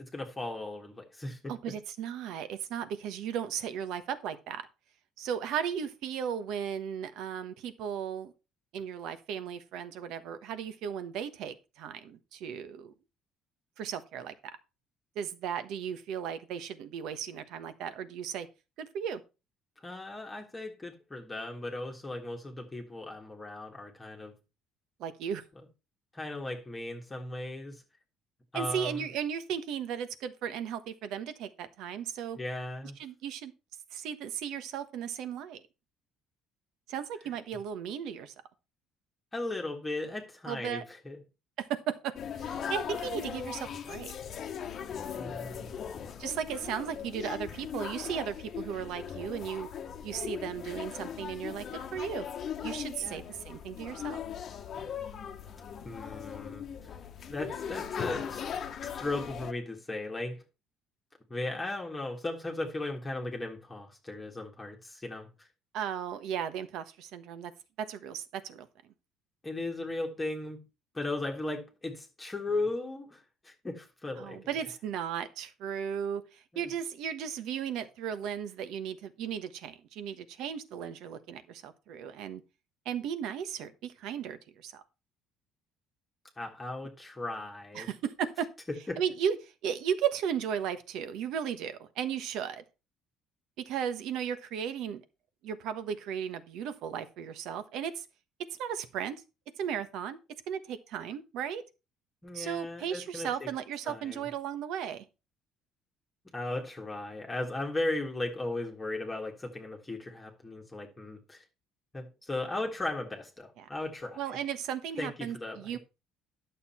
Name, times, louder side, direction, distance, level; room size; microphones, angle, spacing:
voice 1, 0.0-1.6 19.8-24.3 26.1-27.8 28.5-29.1 32.3-33.0 39.3-41.2 45.2-46.1 53.0-53.3 55.8-56.6 57.3-58.4 58.9-60.4 61.3-65.5 69.4-70.6 70.9-74.4 76.5-76.7 86.4-87.9 88.9-89.0 102.2-103.5 103.8-104.2 106.3-111.4 111.9-114.4 115.0-115.8, left 2 dB, 10° left, 1.6 m, -37 dB
voice 2, 1.5-4.6 5.2-8.3 8.7-12.9 13.8-14.3 15.1-18.5 18.8-19.2 25.0-25.4 28.5-32.4 33.0-33.5 33.9-35.6 36.9-38.3 40.5-40.8 41.6-42.1 42.4-44.1 46.2-49.7 50.0-51.6 51.9-52.3 52.6-54.2 65.7-67.5 67.8-68.9 74.2-82.4 82.8-84.8 87.7-88.5 89.0-92.6 93.6-95.0 95.4-98.1 98.5-99.2 99.6-100.2 100.5-101.6 102.3-105.0 113.6-113.7 114.2-115.8, right 8 dB, 65° right, 1.2 m, -35 dB
sound 1, 42.2-59.5, left 8 dB, 40° left, 1.1 m, -39 dB
11.0 x 6.7 x 4.3 m
cardioid pair, 155°, 0 cm